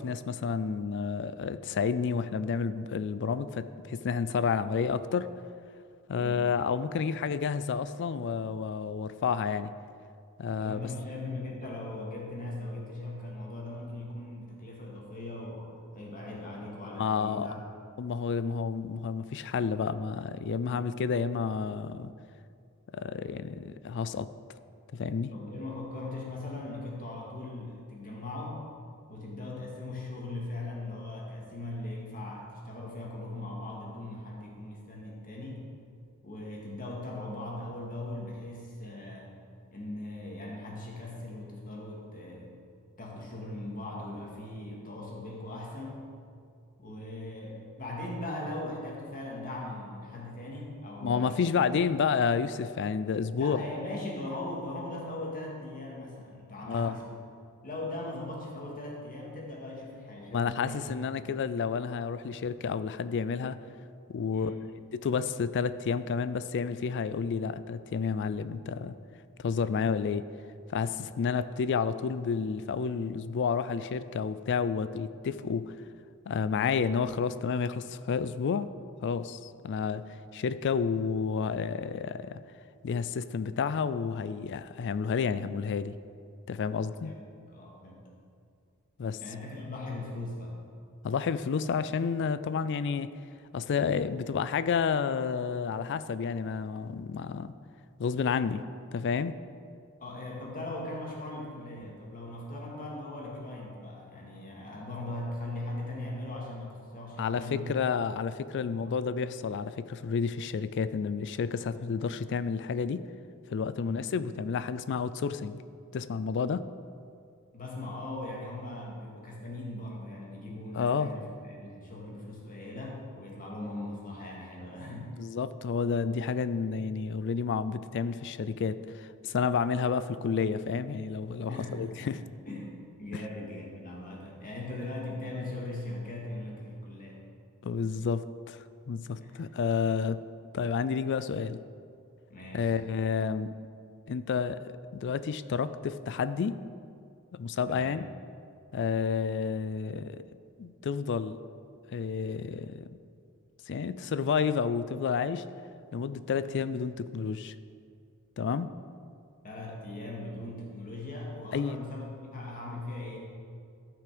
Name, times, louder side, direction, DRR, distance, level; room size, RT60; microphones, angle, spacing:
voice 1, 0.0-5.3 6.1-9.7 10.4-10.8 17.0-17.5 18.0-22.1 22.9-24.3 24.9-25.3 51.0-53.6 56.6-56.9 60.3-63.6 64.1-64.5 64.9-68.9 69.4-70.3 70.7-75.8 76.3-78.7 79.0-80.0 80.3-82.4 82.8-85.9 86.5-87.1 89.0-89.2 91.0-93.1 93.5-97.5 98.0-98.6 98.9-99.3 107.2-113.0 113.5-115.6 115.9-116.6 120.7-121.1 124.9-132.2 137.6-140.2 140.5-141.6 142.5-143.5 144.1-144.6 144.9-146.6 147.3-148.0 148.7-150.2 150.6-151.4 151.9-152.8 153.7-155.4 155.9-157.5 158.4-158.7 161.5-161.8, left 6 dB, 55° left, 14 dB, 0.4 m, -30 dB
voice 2, 10.6-17.6 25.3-28.6 29.1-35.7 36.2-39.3 39.7-42.6 43.0-46.0 46.8-51.4 53.4-57.2 57.6-60.9 61.2-61.4 64.3-64.6 87.0-88.0 89.2-90.6 100.0-107.7 108.6-108.9 109.2-109.3 113.8-114.0 117.5-125.1 131.5-132.1 132.5-137.2 139.2-139.4 142.3-142.7 147.7-148.0 159.4-163.2, left 2 dB, 40° left, -2 dB, 2.1 m, -39 dB
13.0 x 5.8 x 5.1 m, 2.3 s
head